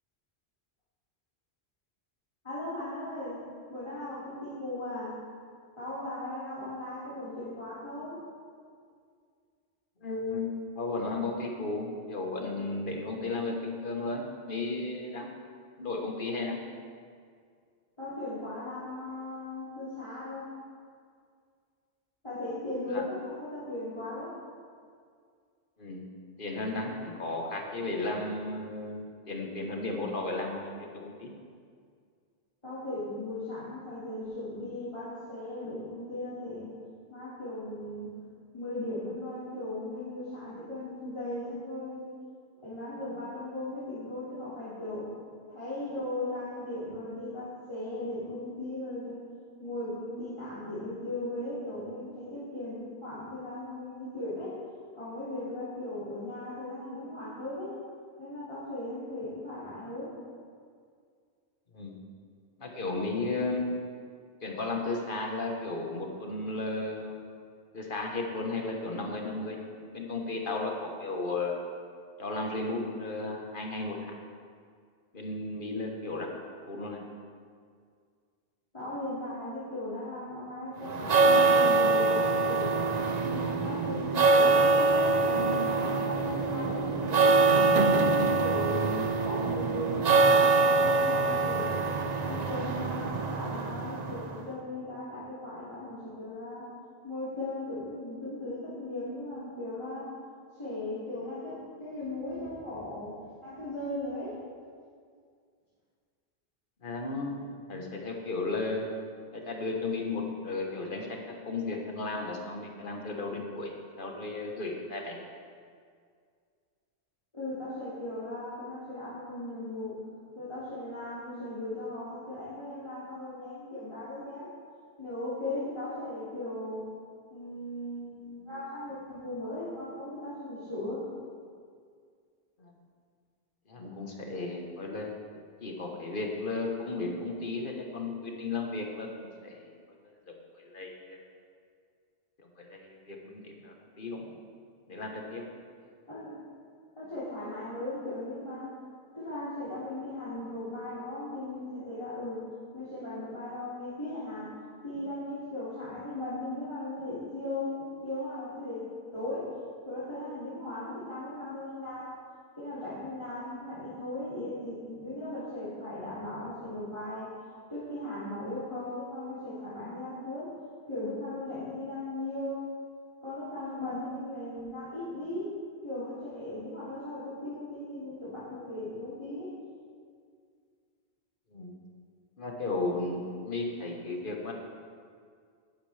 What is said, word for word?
Alo bạn ơi, bữa nào không tìm Vũ à? Tao là ra làm online, có muốn chuyển khóa không? Ừ. Tao vẫn làm công ty cũ, kiểu vẫn đến công ty làm việc bình thường thôi. Đi đang đổi công ty hay sao? Tao chuyển khóa làm ờ, từ xa cơ. Tao thấy tiền lương á, xong rồi tao chuyển khóa luôn. Ừ. Tiền hơn ta, nó có khác gì về làm uh, tiền tiền hơn điểm một so với làm trực tiếp cho công ty. Tao thấy buổi sáng không phải dậy sớm đi bắt xe đến công ty là thế. Mà kiểu mười điểm rồi mà kiểu mình buổi sáng chỉ cần dậy xong rồi đánh răng rửa mặt đồng hồ máy tính thôi, chứ không phải kiểu thay đồ trang điểm rồi đi bắt xe đến công ty rồi ngồi ở công ty tám tiếng rồi chiều về, kiểu mình phải tiết kiệm cái khoảng thời gian mà mình di chuyển ấy. Còn cái việc là kiểu ở nhà thời gian thì linh hoạt hơn ấy, nên là tao sẽ thấy thoải mái hơn. Ừ. Mà kiểu mi uh, chuyển qua làm từ xa là kiểu một tuần là từ xa hết luôn hay là kiểu năm mươi năm mươi? Bên công ty tao là có kiểu uh, cho làm remote uh, hai ngày một tháng. Bên mi là kiểu ra full luôn đấy. Tao hiện tại thì kiểu đang làm online qua kiểu mình tao thấy kiểu ok, tại vì tao đang làm ở công ty kiểu có nhiều người đi làm á, nên là kiểu chỉ cần làm sáu năm kiểu cuối tuần này ra trả kết quả thì tao cũng sẽ kiểu là ngồi chờ kiểu tương tự tất nghiệp, nhưng mà kiểu là sẽ kiểu làm theo theo nhiệm vụ ấy, đâu có làm theo giờ nữa ấy. Tháng hắn sẽ theo kiểu là người ta đưa cho mình một ờ, kiểu danh sách các công việc cần làm, và sau mình phải làm từ đầu đến cuối, sau rồi ờ, gửi cho ai đấy. Ừ, tao sẽ kiểu là người ta sẽ giao cho mình nhiệm vụ rồi tao sẽ làm rồi sẽ gửi cho họ, xong kiểu anh ơi em làm xong rồi nhanh kiểm tra giúp em, nếu ok thì tao sẽ kiểu ừm, làm sang nhiệm vụ mới, còn không thì tao sẽ phải sửa. Thì hắn cũng sẽ gọi là chỉ có cái việc là không đến công ty thôi, chứ còn quy trình làm việc là cũng sẽ gọi là giống với lại ờ, giống với lại việc mình đến ở công ty đúng không, để làm trực tiếp. nó, nó sẽ thoải mái hơn kiểu, nhưng mà tức là sẽ cho mình cái hạn nộp bài đúng không, thì mình sẽ thấy là ừ mình sẽ phải nộp bài vào ngày kia chẳng hạn, thì là mình kiểu sáng nay mình bận thì mình làm được thể chiều, không chiều không làm được thể tối, kiểu là thời gian thì linh hoạt, lúc nào mình làm thì mình làm, khi nào rảnh mình làm, không rảnh thì thôi. Ý là chỉ đương nhiên là vẫn sẽ phải đảm bảo là sẽ nộp bài trước khi hạn họ yêu cầu, nhưng mà mình sẽ thoải mái thời gian hơn, kiểu lúc nào mình rảnh thì mình làm nhiều, còn lúc nào mình bận thì mình lại làm ít đi, kiểu nó sẽ linh hoạt hơn so với công ty. Công ty thì mình kiểu bắt buộc phải đến công ty ấy. Ừ. Mà kiểu mình thấy cái việc mà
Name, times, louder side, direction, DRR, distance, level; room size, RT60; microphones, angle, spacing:
voice 1, 2.4-3.4 3.7-5.1 5.8-8.2 18.0-20.5 22.2-24.3 32.6-36.7 37.1-38.1 38.5-42.0 42.6-45.1 45.5-49.2 49.6-54.5 54.9-57.7 58.2-60.1 78.7-82.7 83.2-87.4 87.9-91.8 92.2-96.6 97.0-100.1 100.5-103.1 103.4-104.4 117.3-119.9 120.3-124.5 125.0-126.8 127.3-131.0 146.1-146.4 147.0-148.7 149.1-152.4 152.7-154.5 154.8-158.8 159.1-159.5 159.8-162.1 162.6-167.3 167.7-170.5 170.9-172.6 173.2-175.5 175.8-179.5, left 1 dB, 30° left, -12 dB, 2.8 m, -37 dB
voice 2, 10.0-15.3 15.8-16.6 22.9-23.0 25.8-26.1 26.4-31.3 61.7-62.0 62.6-63.7 64.4-67.2 67.7-69.6 69.9-71.6 72.2-74.0 75.1-76.3 76.7-77.0 106.8-107.4 107.7-108.8 109.3-111.2 111.4-115.2 132.6-132.7 133.7-135.1 135.6-141.2 142.4-144.3 144.9-145.4 181.5-181.7 182.4-184.5, left 3 dB, 55° left, 1 dB, 1.4 m, -34 dB
sound 1, 80.9-94.4, right 3 dB, 45° right, 0.8 m, -24 dB
11.0 x 10.5 x 3.4 m, 2.1 s
omnidirectional pair, 1.0 m